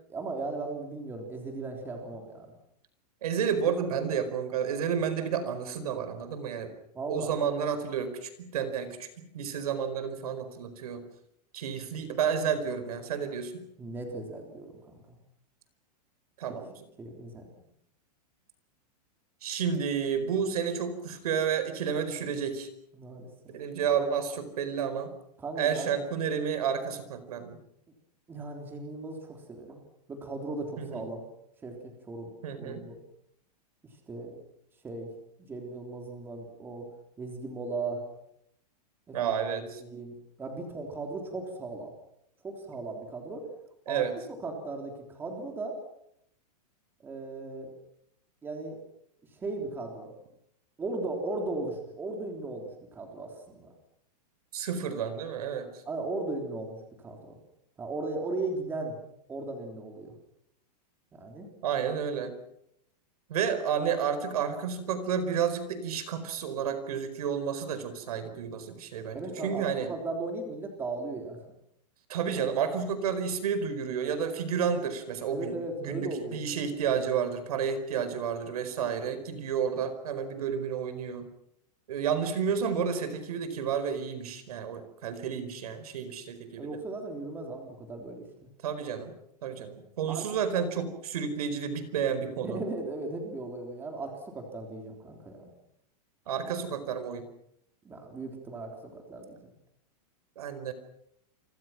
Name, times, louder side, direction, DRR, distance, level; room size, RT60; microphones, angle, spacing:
voice 1, 0.1-2.5 6.9-7.4 13.8-15.2 17.0-17.7 22.9-23.3 25.4-25.9 28.3-29.8 30.1-31.2 31.6-33.0 34.1-34.4 34.8-35.1 35.4-36.9 37.2-38.0 39.1-39.3 39.6-41.9 42.4-43.5 43.9-45.8 47.0-47.7 48.4-48.8 49.3-50.1 50.8-53.7 55.9-57.4 57.8-59.0 59.3-60.1 61.1-61.5 69.1-71.4 75.3-76.4 86.6-88.2 90.1-90.3 92.4-95.5 97.8-99.5, right 3 dB, 10° right, 2 dB, 3.7 m, -37 dB
voice 2, 3.2-6.7 7.1-11.0 11.5-13.7 16.4-16.7 19.4-22.7 23.5-25.1 25.6-27.6 30.8-31.1 32.4-32.8 39.1-39.8 43.9-44.2 54.5-55.7 61.6-62.3 63.3-69.9 72.1-75.6 75.8-81.3 81.9-86.7 88.6-89.2 89.4-92.6 96.3-97.3 100.4-100.7, right 7 dB, 65° right, 11 dB, 4.7 m, -31 dB
29.0 x 25.0 x 6.0 m, 0.75 s
supercardioid pair, 175°, 21 cm